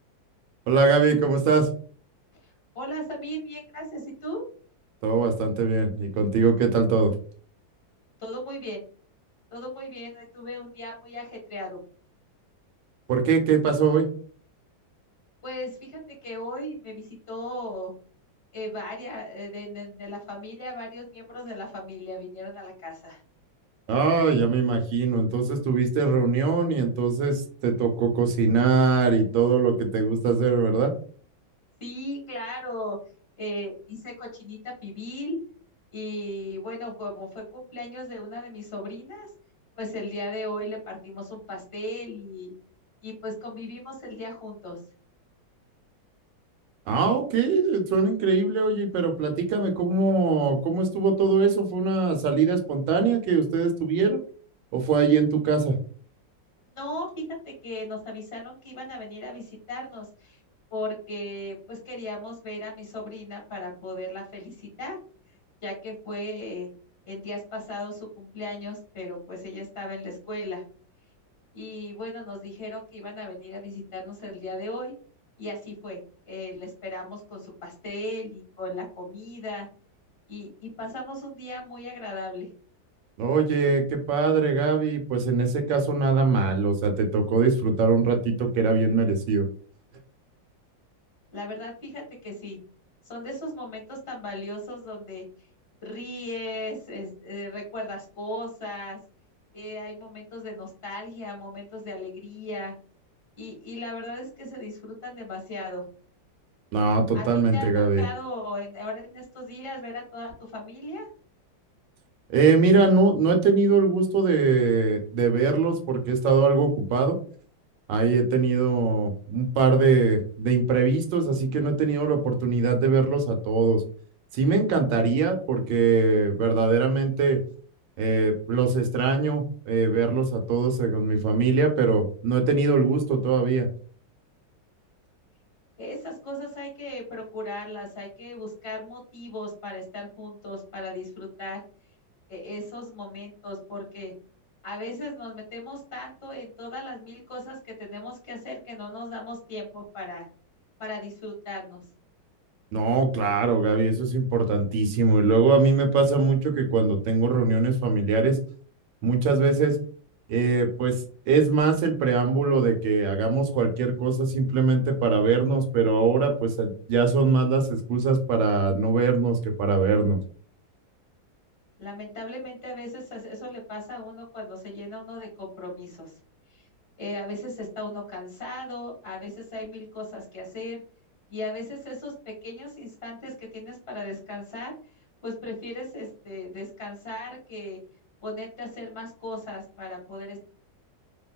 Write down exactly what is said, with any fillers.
Hola Gaby, ¿cómo estás? Hola, Samir, bien, gracias. ¿Y tú? Todo bastante bien. ¿Y contigo qué tal todo? Todo muy bien, todo muy bien. Hoy tuve un día muy ajetreado. ¿Por qué? ¿Qué pasó hoy? Pues fíjate que hoy me visitó eh, varias eh, de, de- de la familia, varios miembros de la familia vinieron a la casa. Ah, ya me imagino. Entonces tuviste reunión y entonces te tocó cocinar y todo lo que te gusta hacer, ¿verdad? Sí, claro, eh, hice cochinita pibil y bueno, como fue cumpleaños de una de mis sobrinas, pues el día de hoy le partimos un pastel y, y pues convivimos el día juntos. Ah, ok, suena increíble, oye, pero platícame cómo, cómo estuvo todo eso. ¿Fue una salida espontánea que ustedes tuvieron o fue ahí en tu casa? No, fíjate que nos avisaron que iban a venir a visitarnos porque pues queríamos ver a mi sobrina para poderla felicitar, ya que fue en días pasados su cumpleaños, pero pues ella estaba en la escuela. Y bueno, nos dijeron que iban a venir a visitarnos el día de hoy y así fue. Eh, le esperamos con su pastel y con la comida y, y pasamos un día muy agradable. Oye, qué padre, Gaby. Pues en ese caso nada mal, o sea, te tocó disfrutar un ratito que era bien merecido. La verdad, fíjate que sí, son de esos momentos tan valiosos donde ríes, es- eh, recuerdas cosas, eh, hay momentos de nostalgia, momentos de alegría y, y la verdad es que se disfrutan demasiado. No, ¿A ti te totalmente, ha Gaby. tocado en- ahora en estos días ver a toda tu familia? Eh, mira, no, no he tenido el gusto de, de verlos porque he estado algo ocupado. Ahí he tenido un par de, de imprevistos, así que no he tenido la oportunidad de verlos a todos. Sí me encantaría porque verdaderamente eh, los extraño, eh, verlos a todos eh, con mi familia, pero no he tenido el gusto todavía. Esas cosas hay que procurarlas, hay que buscar motivos para estar juntos, para disfrutar eh, esos momentos, porque a veces nos metemos tanto en todas las mil cosas que tenemos que hacer que no nos damos tiempo para, para disfrutarnos. No, claro, Gaby, eso es importantísimo. Y luego a mí me pasa mucho que cuando tengo reuniones familiares, muchas veces, eh, pues es más el preámbulo de que hagamos cualquier cosa simplemente para vernos, pero ahora pues ya son más las excusas para no vernos que para vernos. Lamentablemente a veces es- eso le pasa a uno cuando se llena uno de compromisos. Eh, a veces está uno cansado, a veces hay mil cosas que hacer y a veces esos pequeños instantes que tienes para descansar, pues prefieres este, descansar que ponerte a hacer más cosas para poder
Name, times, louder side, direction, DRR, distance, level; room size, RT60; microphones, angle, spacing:
voice 1, 0.7-1.7 5.0-7.1 13.1-14.1 23.9-30.9 46.9-54.2 54.7-55.8 83.2-89.5 106.7-108.0 112.3-117.2 117.9-123.8 124.3-127.4 128.0-133.7 152.7-158.4 159.0-159.8 160.3-160.9 161.3-170.2, right 4 dB, 75° right, 5 dB, 1.1 m, -22 dB
voice 2, 2.7-4.4 8.2-8.8 9.5-11.8 15.4-17.9 18.5-23.2 31.8-33.0 33.4-35.4 35.9-39.3 39.8-42.5 43.0-44.8 56.7-60.4 60.7-65.0 65.6-66.7 67.1-70.6 71.5-74.9 75.4-76.0 76.3-79.7 80.3-82.5 91.3-92.6 93.0-95.3 95.8-99.0 99.5-102.7 103.4-105.8 107.1-111.1 135.8-141.6 142.3-144.1 144.6-150.3 150.8-151.8 171.8-176.1 176.5-176.7 177.0-180.8 181.3-184.7 185.2-187.8 188.2-190.5, left 1 dB, 40° left, 0 dB, 0.9 m, -37 dB
2.8 x 2.5 x 2.2 m, 0.44 s
omnidirectional pair, 2.1 m